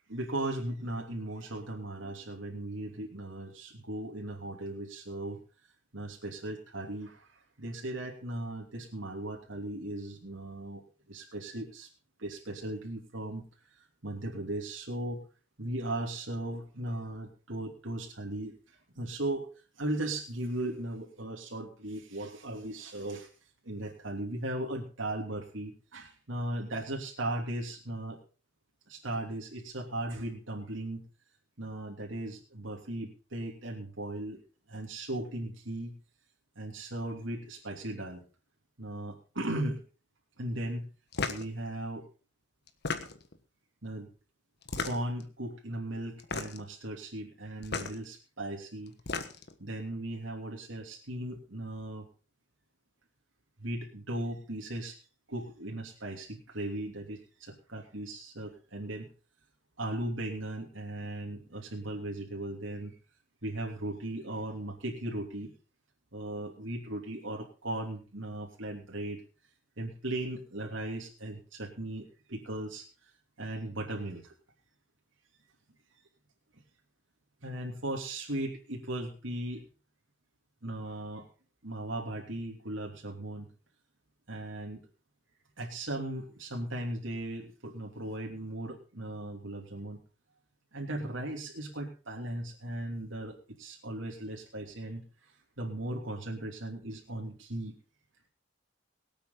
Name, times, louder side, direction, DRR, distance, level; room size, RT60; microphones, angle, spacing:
voice 1, 0.1-5.4 5.9-10.8 11.1-11.9 12.2-13.4 14.0-15.2 15.6-18.6 18.9-19.5 19.8-23.3 23.6-28.2 28.9-31.0 31.6-34.4 34.7-36.0 36.5-38.2 38.8-39.8 40.4-40.9 41.3-42.1 43.8-44.1 44.8-48.9 49.6-52.1 53.6-55.0 55.3-59.1 59.8-62.9 63.4-65.5 66.1-69.2 69.8-72.8 73.4-74.3 77.4-79.6 80.6-81.3 81.6-83.5 84.3-84.8 85.6-90.0 90.7-95.0 95.6-97.7, right 1 dB, 85° right, 0 dB, 2.9 m, -37 dB
sound 1, 41.1-41.5 42.7-43.4 44.6-45.2 46.2-46.7 47.6-47.9 48.9-49.5, left 4 dB, 60° left, 1.4 m, -34 dB
23.0 x 8.5 x 3.9 m, 0.36 s
head